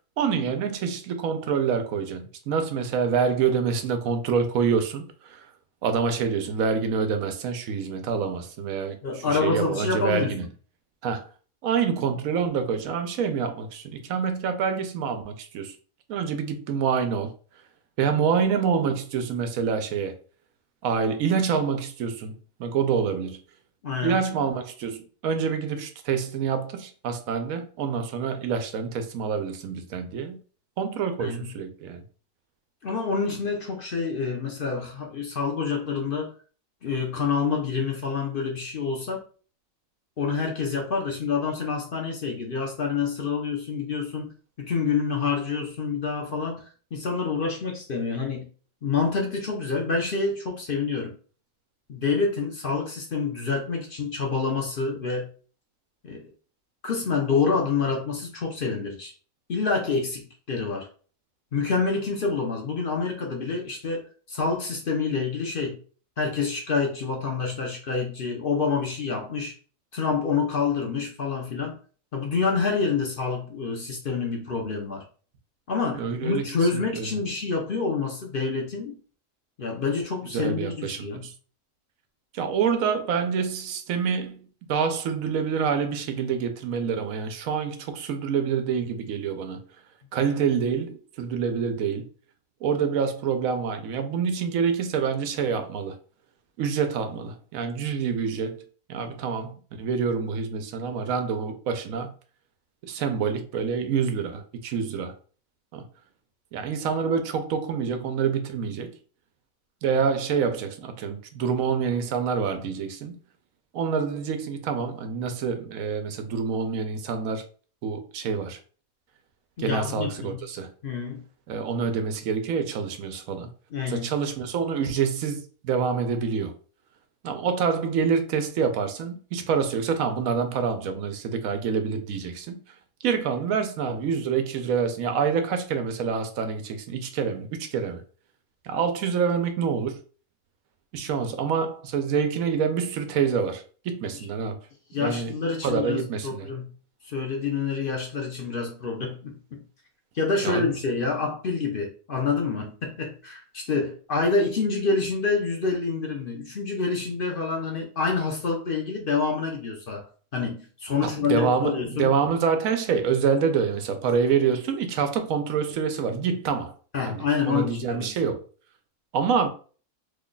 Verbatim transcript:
Onun yerine çeşitli kontroller koyacaksın. İşte nasıl mesela vergi ödemesinde kontrol koyuyorsun. Adama şey diyorsun, vergini ödemezsen şu hizmeti alamazsın veya Ya, şu şeyi araba satışı yapılınca vergini. yapamıyorsun. Heh. Aynı kontrolü onu da koyacaksın. Abi şey mi yapmak istiyorsun? İkametgah belgesi mi almak istiyorsun? Önce bir git bir muayene ol. Veya muayene mi olmak istiyorsun mesela şeye? Aile ilaç almak istiyorsun. Bak o da olabilir. Aynen. İlaç mı almak istiyorsun? Önce bir gidip şu testini yaptır hastanede. Ondan sonra ilaçlarını teslim alabilirsin bizden diye. Kontrol koysun Aynen. sürekli yani. Ama onun içinde çok şey e, mesela ha- e, sağlık ocaklarında e, kan alma birimi falan böyle bir şey olsa onu herkes yapar da şimdi adam seni hastaneye sevk ediyor. Hastaneden sıralıyorsun, gidiyorsun, bütün gününü harcıyorsun bir daha falan. İnsanlar uğraşmak istemiyor. Hani mantalite çok güzel. Ben şeye çok seviniyorum. Devletin sağlık sistemini düzeltmek için çabalaması ve e, kısmen doğru adımlar atması çok sevindirici. İlla ki eksiklikleri var. Mükemmeli kimse bulamaz. Bugün Amerika'da bile işte sağlık sistemiyle ilgili şey herkes şikayetçi, vatandaşlar şikayetçi. Obama bir şey yapmış, Trump onu kaldırmış falan filan. Ya bu dünyanın her yerinde sağlık e, sisteminin bir problemi var. Ama Öyle bunu öyle çözmek kesinlikle için öyle. bir şey yapıyor olması devletin ya bence çok Güzel bir sevindirici bir şey yaklaşım ya. diyorsun. Ya orada bence sistemi daha sürdürülebilir hale bir şekilde getirmeliler ama yani şu anki çok sürdürülebilir değil gibi geliyor bana. Kaliteli değil, sürdürülebilir değil. Orada biraz problem var gibi. Ya bunun için gerekirse bence şey yapmalı. Ücret almalı. Yani cüzi bir ücret. Ya abi tamam hani veriyorum bu hizmeti sana ama randevu başına sembolik böyle yüz lira, iki yüz lira. Ha. Yani insanlara böyle çok dokunmayacak, onları bitirmeyecek. Veya şey yapacaksın atıyorum durumu olmayan insanlar var diyeceksin. Onlara da diyeceksin ki tamam hani nasıl e, mesela durumu olmayan insanlar bu şey var. Genel Yardım sağlık yapıyor. sigortası. Hı. E, onu ödemesi gerekiyor ya çalışmıyorsa falan. Mesela Aynen. çalışmıyorsa onu ücretsiz devam edebiliyor. Tamam, o tarz bir gelir testi yaparsın. Hiç parası yoksa tamam bunlardan para almayacağım. Bunlar istediği kadar gelebilir diyeceksin. Geri kalanını versin abi. yüz lira iki yüz lira versin. Ya ayda kaç kere mesela hastaneye gideceksin? iki kere mi? üç kere mi? Ya altı yüz lira vermek ne olur? Bir şey olmaz. Ama mesela zevkine giden bir sürü teyze var. Gitmesinler abi. Yani Yaşlılar bu için kadar da biraz gitmesinler. problem. Söylediğin öneri yaşlılar için biraz problem. Ya da şöyle bir Yani şey ya, Akbil gibi. Anladın mı? İşte ayda ikinci gelişinde yüzde elli indirimli. Üçüncü gelişinde falan hani aynı hastalıkla ilgili devamına gidiyorsa. Hani sonuç ah, randevusu devamı alıyorsun. devamı zaten şey özelde de öyle. Mesela parayı veriyorsun iki hafta kontrol süresi var. Git tamam. He, Hani aynen onu ona diyeceğim bir şey istiyorum. yok. Ama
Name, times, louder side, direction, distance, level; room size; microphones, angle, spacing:
voice 1, 0.2-5.0 5.3-5.4 5.8-10.4 11.0-11.2 11.6-15.7 16.1-17.3 18.0-20.1 20.8-23.4 24.0-30.4 30.8-32.0 75.9-76.4 77.0-77.1 80.3-81.3 82.3-89.6 90.1-92.1 92.6-96.0 96.6-98.6 98.9-102.1 102.8-105.1 105.7-105.9 106.5-108.9 109.8-113.1 113.7-117.4 117.8-118.6 119.6-120.7 121.5-123.5 123.9-126.5 127.2-132.6 133.0-138.0 138.6-140.0 140.9-144.6 145.0-145.3 145.6-146.5 150.4-150.6 161.3-166.7 167.1-168.4 169.1-169.5, right 6 dB, 85° right, 1.0 m, -26 dB
voice 2, 9.0-10.4 23.8-24.2 31.2-31.5 32.8-36.3 36.8-39.2 40.2-44.3 44.6-48.5 48.8-51.1 51.9-55.3 56.0-56.3 56.8-59.1 59.5-60.9 61.5-65.8 66.2-69.5 69.9-71.8 72.1-75.0 75.7-79.0 79.6-81.3 119.6-120.4 120.8-121.2 123.7-124.1 144.1-144.3 144.9-146.7 147.0-149.6 150.1-160.1 160.3-162.1 166.9-168.3, left 4 dB, 50° left, 0.8 m, -27 dB
3.2 x 2.3 x 3.8 m
omnidirectional pair, 1.4 m